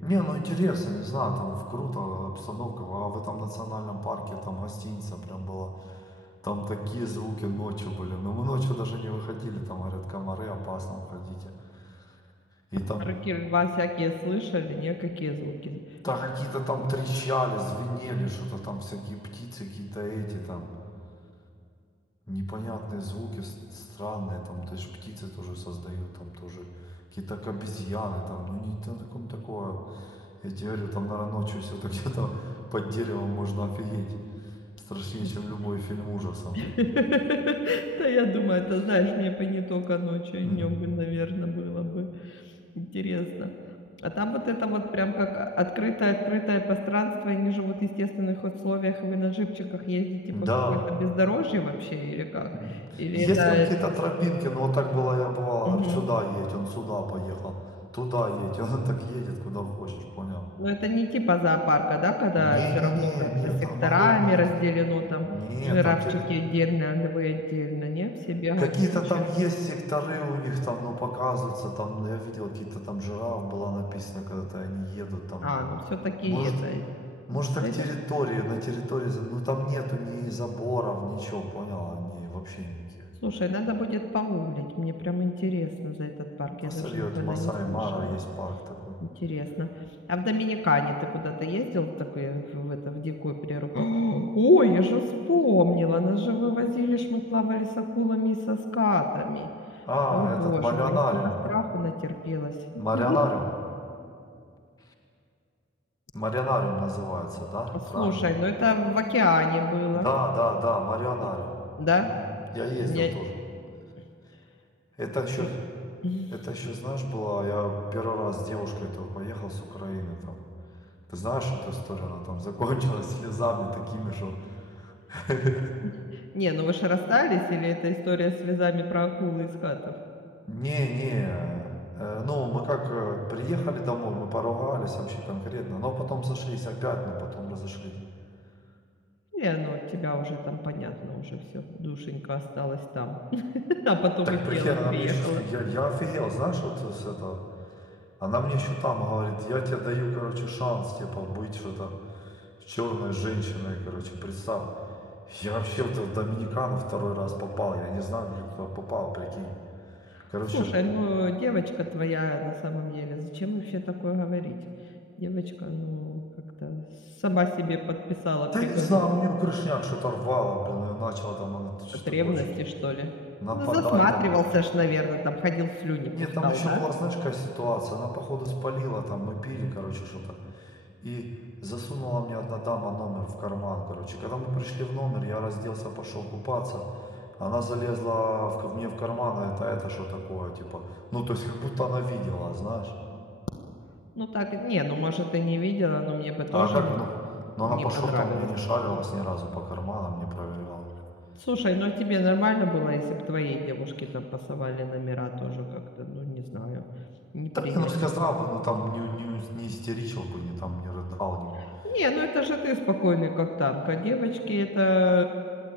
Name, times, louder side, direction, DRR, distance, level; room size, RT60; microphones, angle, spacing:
voice 1, 0.0-6.0 6.4-11.5 11.8-12.0 12.7-13.1 16.0-20.7 22.3-34.1 34.4-34.6 34.9-36.6 40.4-40.7 50.3-50.8 52.5-57.6 57.9-60.5 62.4-64.4 65.3-66.2 68.6-75.5 76.2-76.6 77.3-83.1 86.5-89.0 99.8-101.4 102.8-103.5 106.1-108.3 109.9-111.6 112.0-112.3 112.5-113.4 115.0-115.6 116.3-120.4 121.1-125.7 130.5-138.0 144.3-147.4 148.2-154.7 155.3-159.5 160.0-160.7 168.5-172.4 173.4-174.3 176.1-181.3 181.6-192.9 196.5-197.1 197.6-200.9 207.5-211.9, equal, 20° left, 3 dB, 2.1 m, -30 dB
voice 2, 13.1-15.8 35.1-35.3 36.5-42.4 42.7-43.5 44.0-50.3 50.7-53.7 55.7-56.1 60.6-63.5 63.8-65.3 65.6-69.0 75.4-76.8 77.3-77.9 83.2-86.1 86.4-88.2 89.0-89.7 90.1-99.5 100.1-101.0 101.4-103.2 108.0-110.1 111.8-112.1 112.8-113.1 115.4-115.5 116.0-116.3 126.1-129.8 139.3-145.4 160.5-164.5 165.2-166.2 166.6-166.8 167.2-168.0 168.2-169.1 172.0-173.1 173.5-176.1 176.4-176.8 194.2-196.9 197.6-198.5 198.8-199.0 201.4-206.8 207.3-207.9 211.8-215.2, left 2 dB, 75° left, 6 dB, 1.2 m, -27 dB
26.0 x 21.0 x 8.8 m, 2.4 s
head